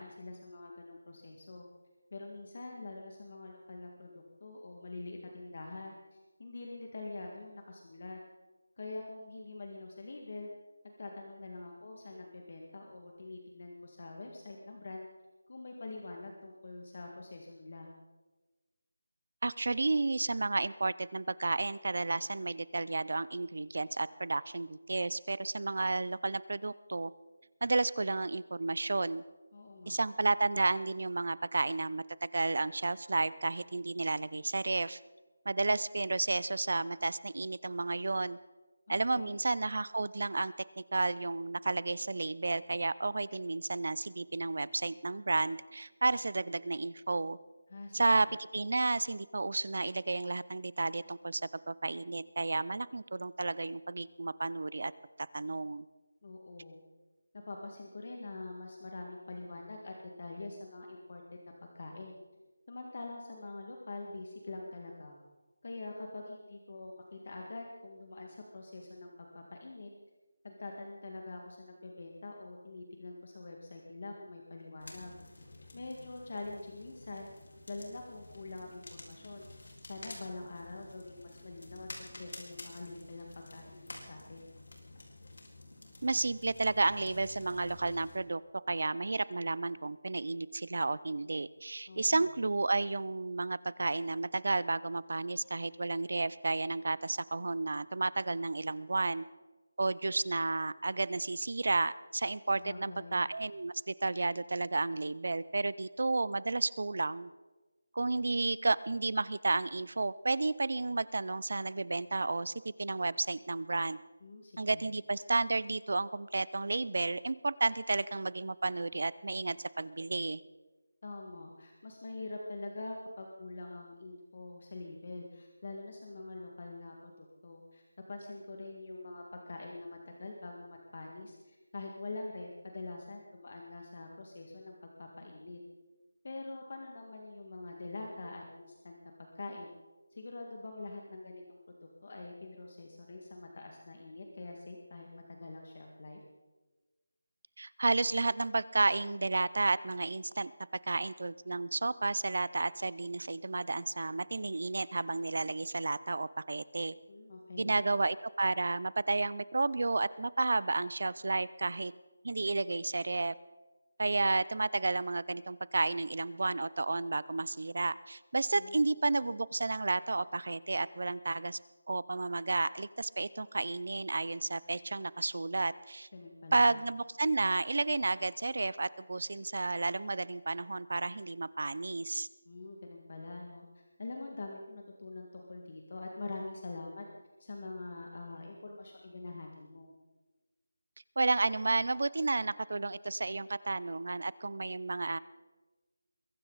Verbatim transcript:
sila sa mga gano'ng proseso. Pero minsan, lalo na sa mga lokal na produkto o maliliit na tindahan, hindi rin detalyado yung nakasulat. Kaya kung hindi malinaw sa label, nagtatanong na lang ako sa nagbebenta o tinitignan ko sa website ng brand kung may paliwanag tungkol sa proseso nila. Actually, sa mga imported ng pagkain, kadalasan may detalyado ang ingredients at production details. Pero sa mga lokal na produkto, madalas kulang ang impormasyon. Oo nga. Isang palatandaan din yung mga pagkain na matatagal ang shelf life kahit hindi nilalagay sa ref. Madalas pinroseso sa mataas na init ang mga yon. Alam mo, Okay. minsan nakakode lang ang technical yung nakalagay sa label, kaya okay din minsan na silipin ang website ng brand para sa dagdag na info. Ah, Sa sige. Pilipinas, hindi pa uso na ilagay ang lahat ng detalye tungkol sa pagpapainit, kaya malaking tulong talaga yung pagiging mapanuri at pagtatanong. Oo. Napapansin ko rin na mas maraming paliwanag at detalye sa mga imported na pagkain. Samantalang sa mga lokal, basic lang talaga. Kaya kapag hindi ko makita agad kung dumaan sa proseso ng pagpapainit, nagtatanong talaga ako sa nagbebenta o tinitignan ko sa website nila kung may paliwanag. Medyo challenging minsan, lalo na kung kulang ang impormasyon. Sana balang araw gawing mas malinaw at kompleto yung mga label ng pagkain dito sa atin. Mas simple talaga ang label sa mga lokal na produkto, kaya mahirap malaman kung pinainit sila o hindi. Isang Oo. clue ay yung mga pagkain na matagal bago mapanis kahit walang ref, gaya ng gatas sa kahon na tumatagal ng ilang buwan o juice na agad nasisira. Sa imported ng Sabagay. pagkain, mas detalyado talaga ang label. Pero dito, madalas kulang. Kung hindi ka hindi makita ang info, pwede pa ring magtanong sa nagbebenta o silipin ang website ng brand. Hmm, Hangga't sige. hindi pa standard dito ang kumpletong label, importante talagang maging mapanuri at maingat sa pagbili. Tama. Mas mahirap talaga kapag kulang ang info sa label, lalo na sa mga lokal na produkto. Napansin ko rin yung mga pagkain na matagal bago matpanis, kahit walang ref, kadalasan dumaan nga sa proseso ng pagpapainit. Pero paano naman yung mga delata at instant na pagkain? Sigurado bang lahat ng ganitong produkto ay pinroseso rin sa mataas na init kaya safe kahit matagal ang shelf life? Halos lahat ng pagkaing delata at mga instant na pagkain tulad ng sopa sa lata at sardinas ay dumadaan sa matinding init habang nilalagay sa lata o pakete. Hmm, okay. Ginagawa ito para mapatay ang mikrobyo at mapahaba ang shelf life kahit hindi ilagay sa ref. Kaya tumatagal ang mga ganitong pagkain ng ilang buwan o taon bago masira. Basta't Hmm, hindi pa nabubuksan ang lata o pakete at walang tagas o pamamaga, ligtas pa itong kainin ayon sa petsang nakasulat. ganun pala. 'Pag nabuksan na, ilagay na agad sa ref at ubusin sa lalong madaling panahon para hindi mapanis. Hmm, gano'n pala 'no. Alam mo ang dami kong natutunan tungkol dito at maraming salamat sa mga, ah, impormasyong ibinahagi mo. Walang anuman, mabuti na nakatulong ito sa iyong katanungan, at kung may mga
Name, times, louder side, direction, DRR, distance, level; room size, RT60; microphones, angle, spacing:
voice 1, 0.0-1.7 2.1-8.2 8.8-10.5 11.0-15.0 15.5-17.9 29.5-30.0 38.9-39.4 47.7-48.2 56.2-56.8 57.3-62.2 62.7-65.2 65.6-69.9 70.4-75.1 75.7-77.3 77.7-79.5 79.8-84.5 91.9-92.3 102.6-103.2 114.2-114.8 121.0-127.8 128.1-135.6 136.2-139.7 140.1-146.2 157.1-157.8 168.5-168.9 176.1-176.8 182.5-187.0 187.4-189.9, left 2 dB, 40° left, 1 dB, 1.9 m, -45 dB
voice 2, 19.4-27.1 27.6-29.2 29.9-35.0 35.5-38.4 38.9-47.4 47.9-48.3 48.5-51.4 51.7-54.9 55.2-55.9 86.0-88.4 88.7-99.2 99.8-107.3 107.9-114.0 114.6-120.4 147.6-150.5 150.9-157.0 157.6-161.9 162.2-163.3 164.0-171.6 171.9-176.1 176.5-182.3 191.2-195.2, right 3 dB, 55° right, 19 dB, 0.4 m, -32 dB
Feuer machen, 74.8-88.2, left 2 dB, 60° left, 4.1 m, -51 dB
22.0 x 16.0 x 4.0 m, 1.2 s
figure-of-eight pair, 175°, 0 cm